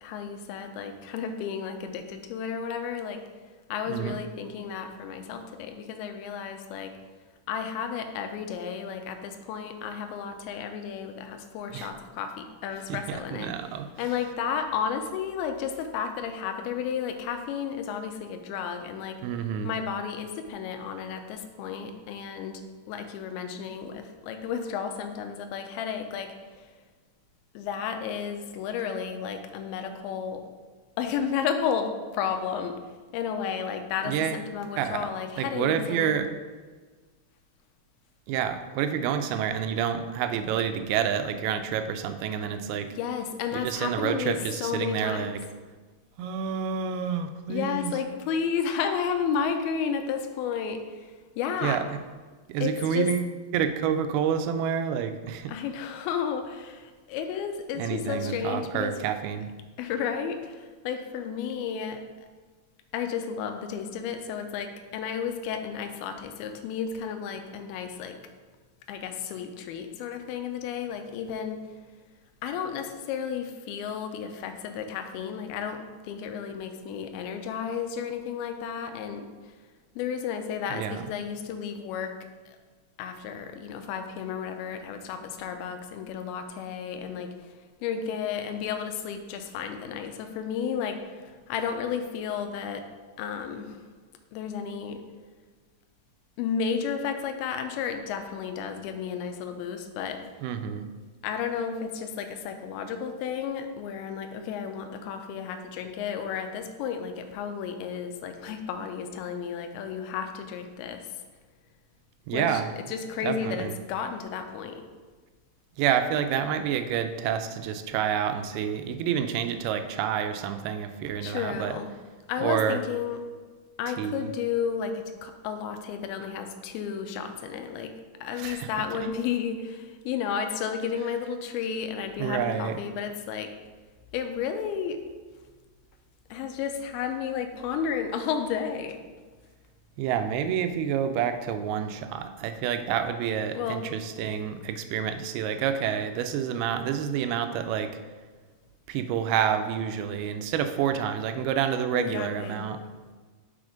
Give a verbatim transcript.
how you said, like, kind of being, like, addicted to it or whatever, like, I was mm-hmm. really thinking that for myself today, because I realized, like, I have it every day. Like, at this point, I have a latte every day that has four shots of coffee, of espresso yeah, in it. No. And, like, that, honestly, like, just the fact that I have it every day, like, caffeine is obviously a drug, and, like, mm-hmm. my body is dependent on it at this point. And, like you were mentioning with, like, the withdrawal symptoms of, like, headache, like, that is literally, like, a medical, like, a medical problem. In a way, like, that is yeah, a symptom of withdrawal, uh, like, like what if you're, yeah, what if you're going somewhere and then you don't have the ability to get it, like, you're on a trip or something, and then it's like, yes, and you're just in the road trip, just so sitting there, times. like, oh, please. Yes, like, please, I have a migraine at this point. Yeah. Yeah. Is it, can we just, even get a Coca-Cola somewhere? Like, I know. It is, it's anything just so strange. Anything with caffeine. Right? Like, for me, I just love the taste of it, so it's like, and I always get an iced latte, so to me it's kind of like a nice, like, I guess sweet treat sort of thing in the day. Like, even, I don't necessarily feel the effects of the caffeine, like, I don't think it really makes me energized or anything like that, and the reason I say that yeah. is because I used to leave work after, you know, five p.m. or whatever, and I would stop at Starbucks and get a latte and, like, drink it and be able to sleep just fine at the night. So for me, like, I don't really feel that um, there's any major effects like that. I'm sure it definitely does give me a nice little boost, but mm-hmm. I don't know if it's just like a psychological thing where I'm like, okay, I want the coffee, I have to drink it, or at this point, like, it probably is, like, my body is telling me, like, oh, you have to drink this. Yeah. Which, it's just crazy definitely. that it's gotten to that point. Yeah, I feel like that might be a good test to just try out and see. You could even change it to, like, chai or something if you're into True. that. But I was thinking I tea. could do, like, a latte that only has two shots in it. Like, at least that would be, you know, I'd still be getting my little treat and I'd be having right. coffee. But it's like, it really has just had me, like, pondering all day. Yeah, maybe if you go back to one shot, I feel like that would be an well, interesting experiment to see, like, okay, this is amount, this is the amount that, like, people have usually. Instead of four times, I can go down to the regular yeah. amount.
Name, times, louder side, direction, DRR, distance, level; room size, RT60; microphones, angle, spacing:
voice 1, 0.0-3.2 3.7-6.9 7.5-13.5 14.0-19.2 19.6-26.7 27.5-30.4 31.0-32.8 33.1-36.1 42.9-45.4 47.5-51.1 51.4-51.8 52.6-53.1 55.5-58.9 59.8-62.0 62.9-68.2 68.9-71.6 72.4-79.5 80.0-82.1 82.5-82.6 83.0-87.3 87.8-92.8 93.2-93.8 94.3-95.0 96.4-100.2 101.2-111.0 112.3-112.6 112.9-114.9 121.2-121.9 122.3-123.2 123.8-127.9 128.2-133.5 134.1-135.0 136.3-139.0 143.5-143.8 151.9-152.7, left 7 dB, 85° left, 6 dB, 2.5 m, -32 dB
voice 2, 3.9-4.2 11.7-11.9 12.9-13.9 19.2-19.8 34.1-34.4 34.8-35.1 35.4-36.3 38.3-42.9 43.5-45.4 46.2-47.9 51.6-51.8 52.5-53.3 53.5-55.5 57.8-59.5 80.7-81.1 100.4-100.9 112.3-112.7 113.2-113.8 115.8-121.8 122.4-122.8 124.0-124.3 128.3-128.7 132.2-132.8 140.0-147.9 148.9-152.8, right 8 dB, 85° right, 8 dB, 2.4 m, -28 dB
6.2 x 4.3 x 5.0 m, 1.4 s
omnidirectional pair, 4.4 m